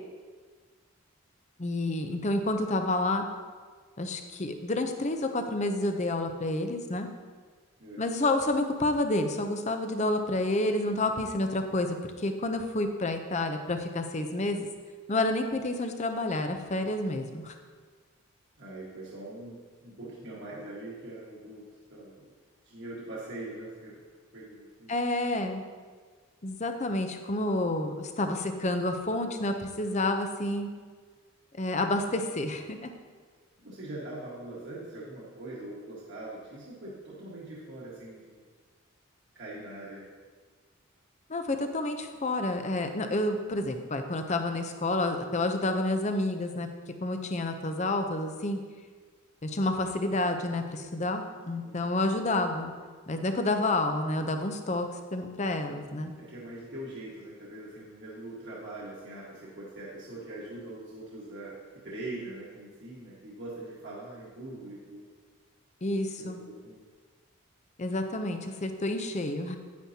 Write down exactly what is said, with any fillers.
E então enquanto eu estava lá, acho que durante três ou quatro meses eu dei aula para eles, né. Mas só só me ocupava deles, só gostava de dar aula para eles, não estava pensando em outra coisa, porque quando eu fui pra Itália para ficar seis meses, não era nem com intenção de trabalhar, era férias mesmo. Aí foi só um um pouquinho a mais ali que era do, sei lá, do dinheiro do passeio, né, você foi enfim. É, exatamente, como estava secando a fonte, né, eu precisava assim, eh, abastecer. E você já dava aulas antes de alguma coisa ou gostava disso ou foi totalmente de fora, assim, de cair na área? Não, foi totalmente fora, eh, não, eu, por exemplo, vai, quando eu estava na escola, até eu ajudava minhas amigas, né, porque como eu tinha notas altas, assim, eu tinha uma facilidade, né, para estudar, então eu ajudava, mas não é que eu dava aula, né, eu dava uns toques pra pra elas, né. É que é mais de ter o jeito, né, que às vezes, assim, dentro do trabalho, assim, ah, você pode ser a pessoa que ajuda os outros a que treina, né, que ensina, que gosta de falar em público, essa coisa Isso, toda. exatamente, acertou em cheio.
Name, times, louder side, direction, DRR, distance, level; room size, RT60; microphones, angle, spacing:
voice 1, 1.6-3.3 4.0-7.1 8.0-14.7 15.1-17.5 24.9-25.6 26.4-30.7 31.6-32.9 41.3-46.7 47.0-48.6 49.4-52.7 53.1-56.1 65.8-66.4 67.8-69.6, left 2 dB, 30° left, 6 dB, 0.6 m, -29 dB
voice 2, 18.6-22.3 22.6-24.0 24.3-24.9 33.6-38.4 39.3-40.1 51.6-51.8 56.2-65.0 66.2-66.8, right 2 dB, 55° right, -6 dB, 1.5 m, -42 dB
10.0 x 9.4 x 2.8 m, 1.5 s
head